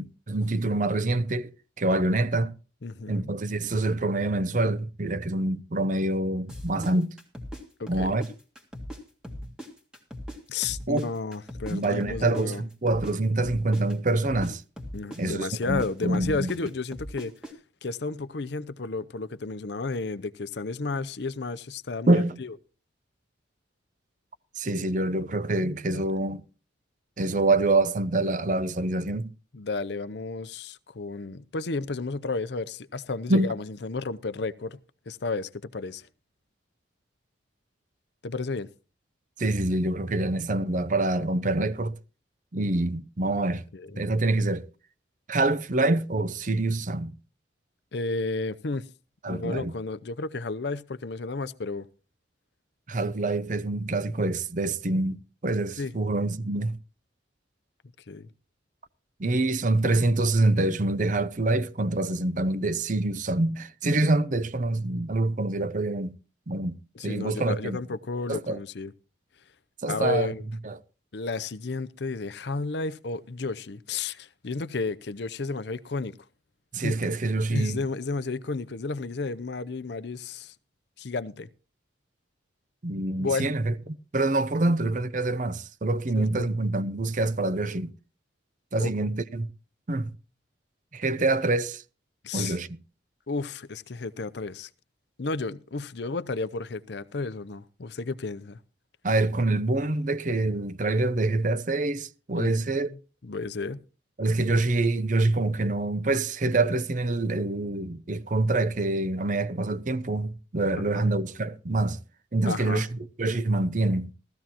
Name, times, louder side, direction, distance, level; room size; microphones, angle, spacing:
voice 1, 0.0-1.5 1.8-2.5 3.1-7.1 7.9-8.3 10.9-11.1 11.7-14.6 15.1-16.5 22.1-22.4 24.6-26.4 27.2-29.3 33.3-33.5 39.4-41.9 42.5-43.6 44.0-44.7 45.3-47.1 49.2-49.7 52.9-56.8 59.2-66.1 66.5-66.8 67.0-67.8 68.3-68.6 69.8-70.3 70.6-70.8 76.7-77.8 82.8-83.7 84.1-87.9 88.7-89.5 89.9-90.1 90.9-91.8 92.3-92.8 99.0-102.9 104.2-112.0 112.3-114.1, right 2 dB, 40° right, 0.7 m, -26 dB
voice 2, 2.8-3.3 7.8-8.1 10.5-12.6 14.9-17.3 17.8-22.5 25.9-26.0 29.5-34.8 35.1-36.1 38.2-38.7 43.7-44.0 47.9-48.8 49.3-51.9 55.8-55.9 58.1-58.3 63.8-64.0 67.0-68.9 69.9-70.4 71.1-76.2 76.8-77.0 77.5-80.5 81.0-81.5 83.2-83.5 84.6-84.8 86.2-86.5 88.8-88.9 92.2-92.6 93.3-94.7 95.2-98.6 102.3-102.5 102.9-103.0 103.2-103.8 110.8-111.1 112.5-112.8, left 3 dB, 60° left, 0.6 m, -32 dB
sound 1, 6.5-9.0 9.2-13.1 13.4-17.5, equal, 5° right, 1.9 m, -39 dB
16.0 x 14.0 x 2.9 m
head